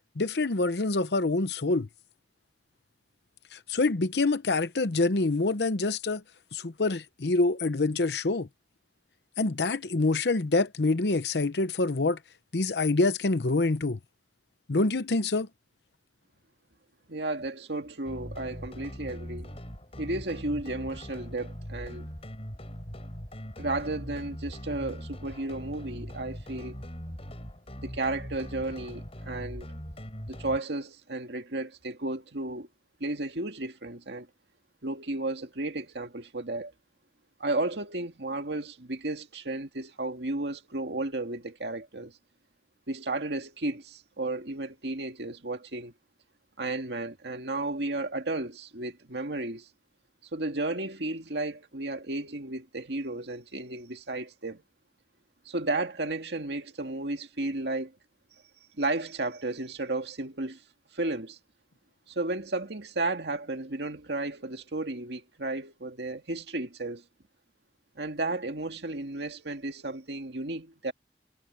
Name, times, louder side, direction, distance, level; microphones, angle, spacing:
voice 1, 0.2-1.9 3.5-6.2 6.5-8.5 9.4-12.2 12.5-14.0 14.7-15.5, left 3 dB, 70° left, 0.8 m, -26 dB
voice 2, 17.1-19.5 20.0-22.1 23.6-26.8 27.8-29.7 30.3-32.7 33.0-34.3 34.8-36.7 37.4-42.2 42.9-45.9 46.6-49.7 50.3-54.6 55.5-57.9 58.8-60.6 60.9-61.4 62.1-67.0 68.0-70.9, right 2 dB, 70° right, 2.1 m, -33 dB
sound 1, 18.0-30.6, equal, 35° left, 6.0 m, -41 dB
head